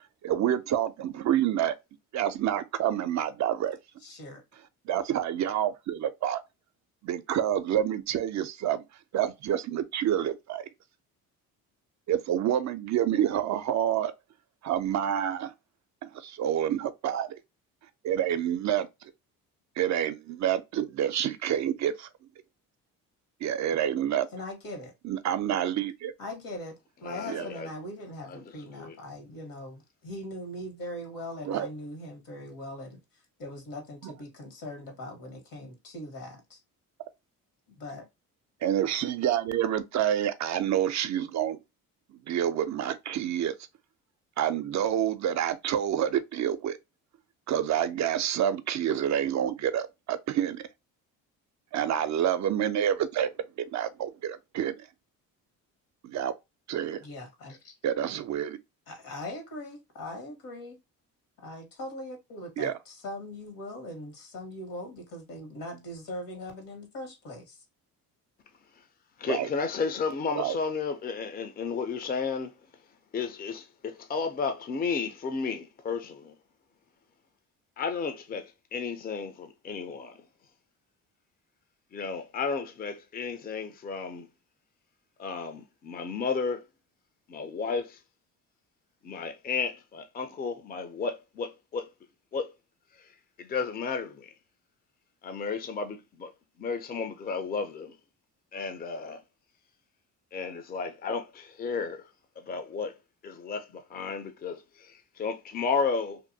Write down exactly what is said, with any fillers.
If we're talking pre-nut, that's not coming my direction. Sure. That's how y'all feel about it. Because let me tell you something, that's just material things. If a woman give me her heart, her mind, and her soul and her body, it ain't nothing. It ain't nothing that she can't get from me. Yeah, it ain't nothing. And I get it. I'm not leaving. I get it. My yeah, husband and I, we didn't have a prenup. I, you know, he knew me very well, and right. I knew him very well, and there was nothing to be concerned about when it came to that. But and if she got everything, I know she's gonna deal with my kids. I know that I told her to deal with, because I got some kids that ain't going to get a, a penny. And I love them and everything, but they're not going to get a penny. You got what I'm saying? Yeah. I, yeah, that's the way it is. I, I agree. I agree. I totally agree with that. Yeah. Some you will and some you won't, because they're not deserving of it in the first place. Can, right. can I say something, Mama right. Sonia, in, in what you're saying? Is is it's all about, to me, for me personally, I don't expect anything from anyone. You know, I don't expect anything from um, my mother, my wife, my aunt, my uncle, my what, what, what, what. It doesn't matter to me. I married somebody, but married someone because I love them, and uh, and it's like I don't care about what is left behind, because t- tomorrow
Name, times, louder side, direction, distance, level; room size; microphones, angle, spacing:
voice 1, 0.2-1.7 2.1-3.8 4.9-6.4 7.0-8.8 9.1-10.7 12.1-14.1 14.6-15.5 16.1-17.4 18.0-19.1 19.8-22.1 23.4-24.3 25.0-26.1 27.3-27.4 31.4-31.7 34.0-34.1 38.6-41.6 42.3-43.5 44.4-46.8 47.5-50.7 51.7-53.3 53.6-54.9 56.0-56.3 56.7-57.0 57.8-58.6 62.6-62.8 69.3-69.5 70.3-70.6, right 10 dB, 50° right, 0.4 m, -28 dB
voice 2, 4.0-4.4 24.3-24.9 26.2-26.7 27.0-33.0 33.4-36.6 37.7-38.0 57.0-57.7 58.9-60.8 61.4-67.6, left 1 dB, 70° left, 1.4 m, -40 dB
voice 3, 27.0-27.7 28.3-28.4 28.7-29.0 69.2-72.5 73.1-76.3 77.8-80.2 81.9-84.3 85.2-86.6 87.3-88.0 89.0-91.9 92.3-92.5 93.0-93.1 93.4-94.3 95.2-96.3 96.6-98.0 98.5-99.2 100.3-102.1 102.4-103.0 103.2-106.2, left 5 dB, 25° left, 0.5 m, -33 dB
2.6 x 2.5 x 2.6 m
cardioid pair, 85°, 36 cm